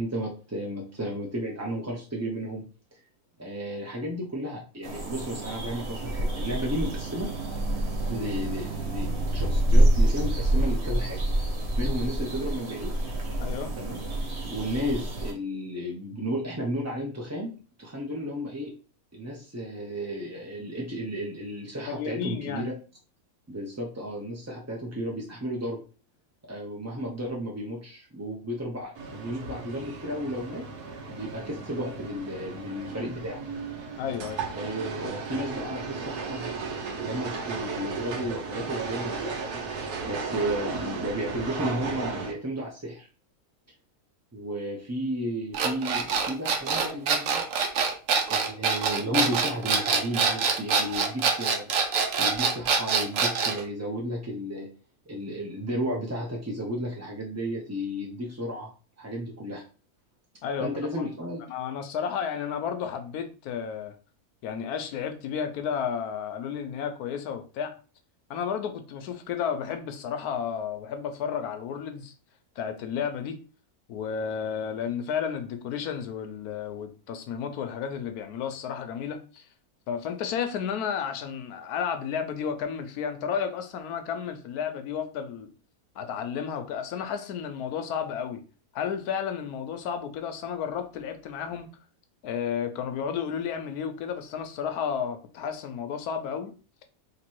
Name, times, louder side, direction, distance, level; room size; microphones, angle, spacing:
voice 1, 0.0-2.6 3.4-7.3 8.1-11.2 11.8-12.9 13.8-14.0 14.4-17.5 17.8-18.7 19.1-22.7 23.5-25.8 26.5-30.7 31.0-33.4 33.7-33.9 34.5-36.5 37.0-39.6 40.0-43.1 44.3-47.4 48.3-54.7 55.1-58.7 59.0-59.6 60.6-61.4, equal, 25° right, 0.4 m, -33 dB
sound 1, 4.8-15.3, right 1 dB, 45° right, 1.2 m, -27 dB
voice 2, 13.4-13.7 21.9-22.7 34.0-34.4 60.4-60.7 61.5-63.9 64.4-67.7 68.3-72.1 72.6-73.4 73.9-79.4 79.9-85.5 86.0-88.4 88.7-91.7 92.2-96.5, left 7 dB, 90° left, 1.2 m, -32 dB
sound 2, 29.0-42.3, right 5 dB, 85° right, 1.3 m, -35 dB
sound 3, 45.5-53.6, right 5 dB, 65° right, 1.0 m, -25 dB
3.2 x 3.0 x 4.5 m
omnidirectional pair, 1.6 m